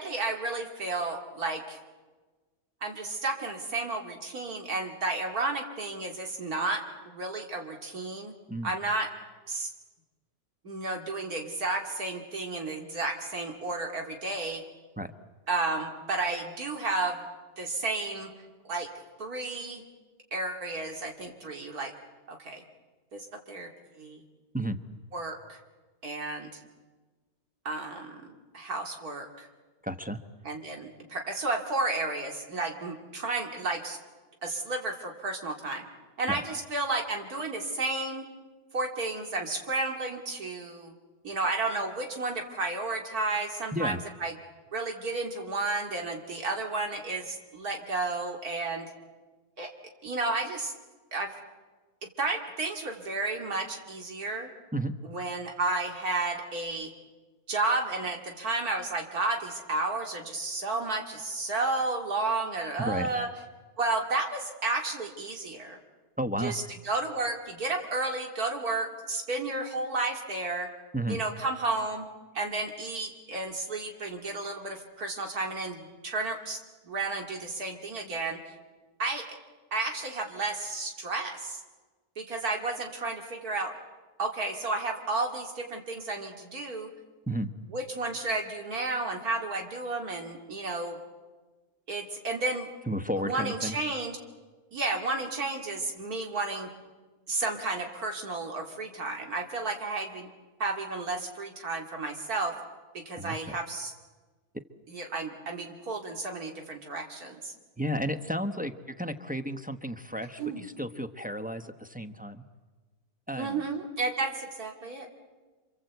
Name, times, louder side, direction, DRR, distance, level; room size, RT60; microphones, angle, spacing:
voice 1, 0.0-1.8 2.8-8.3 8.6-9.1 9.5-9.7 10.6-14.6 15.5-17.2 17.6-18.3 18.6-18.9 19.2-19.8 20.3-21.9 22.3-22.6 23.1-23.7 24.0-24.2 25.1-25.6 26.0-26.6 27.6-29.5 30.4-34.0 34.4-35.8 36.2-38.2 38.7-40.9 41.2-44.3 44.7-48.9 49.6-49.7 50.0-50.7 51.1-51.4 52.2-54.5 55.0-56.9 57.5-63.3 63.8-65.8 66.4-70.7 71.1-72.0 72.3-76.6 76.9-78.5 79.0-79.2 79.7-81.6 82.2-83.7 84.2-86.9 87.7-91.0 91.9-92.7 93.2-94.2 94.7-96.7 97.3-100.3 100.6-102.6 103.1-103.9 104.9-107.5 110.4-110.7 113.4-115.1, right 3 dB, 80° right, 2 dB, 2.9 m, -32 dB
voice 2, 29.8-30.2 36.3-36.4 43.7-44.0 54.7-54.9 62.8-63.1 66.2-66.6 70.9-71.2 87.3-87.5 92.9-93.8 103.2-103.6 107.8-112.4 113.3-113.6, equal, 5° right, 7 dB, 1.0 m, -33 dB
29.0 x 25.5 x 8.1 m, 1.3 s
omnidirectional pair, 1.6 m